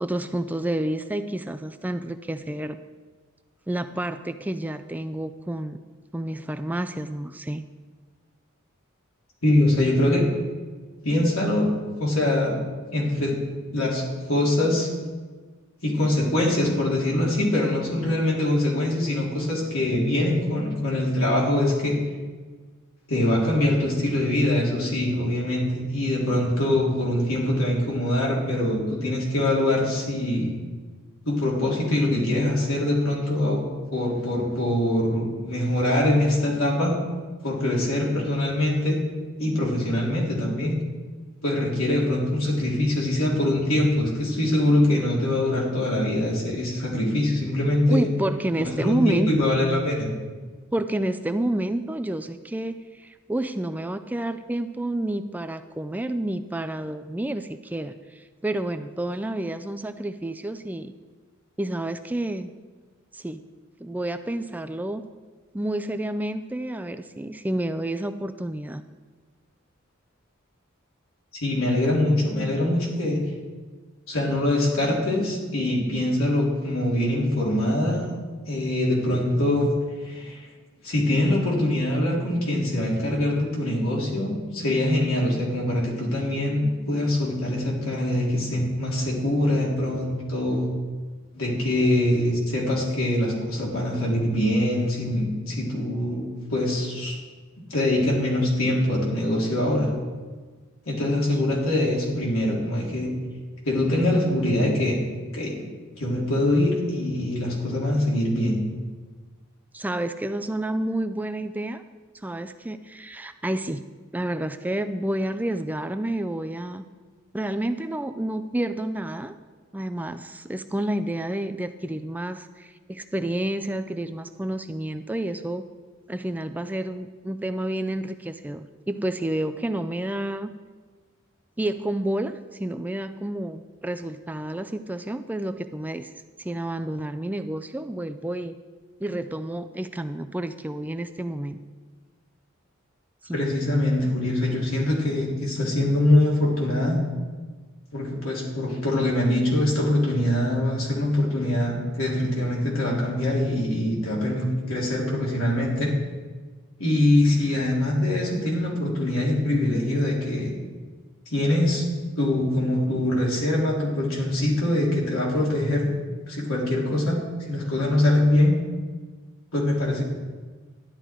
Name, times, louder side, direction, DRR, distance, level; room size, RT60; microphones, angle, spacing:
voice 1, 0.0-2.8 3.7-5.8 6.1-7.6 47.9-49.4 50.7-60.9 61.6-62.5 63.1-63.4 63.8-65.0 65.5-68.8 109.7-111.8 112.2-113.8 114.1-116.8 117.3-119.3 119.7-125.7 126.1-130.5 131.6-136.1 136.4-138.6 139.0-141.6 143.2-143.4, right 1 dB, 10° right, 9 dB, 0.3 m, -29 dB
voice 2, 9.4-10.2 11.0-11.7 12.0-12.5 12.9-13.3 13.7-14.0 14.3-14.9 15.8-22.0 23.1-30.5 31.2-33.6 33.9-36.9 37.4-39.0 39.4-40.8 41.4-48.1 48.8-50.1 71.4-73.2 74.1-78.1 78.4-79.7 80.0-80.5 80.8-90.7 91.3-97.2 97.7-99.9 100.8-103.1 103.6-105.0 105.3-105.6 106.0-108.6 143.3-147.0 147.9-155.9 156.8-160.5 161.3-161.8 162.1-165.9 166.3-167.2 167.5-168.6 169.5-170.0, left 1 dB, 80° left, -3 dB, 3.4 m, -23 dB
13.0 x 11.0 x 4.5 m, 1.4 s
head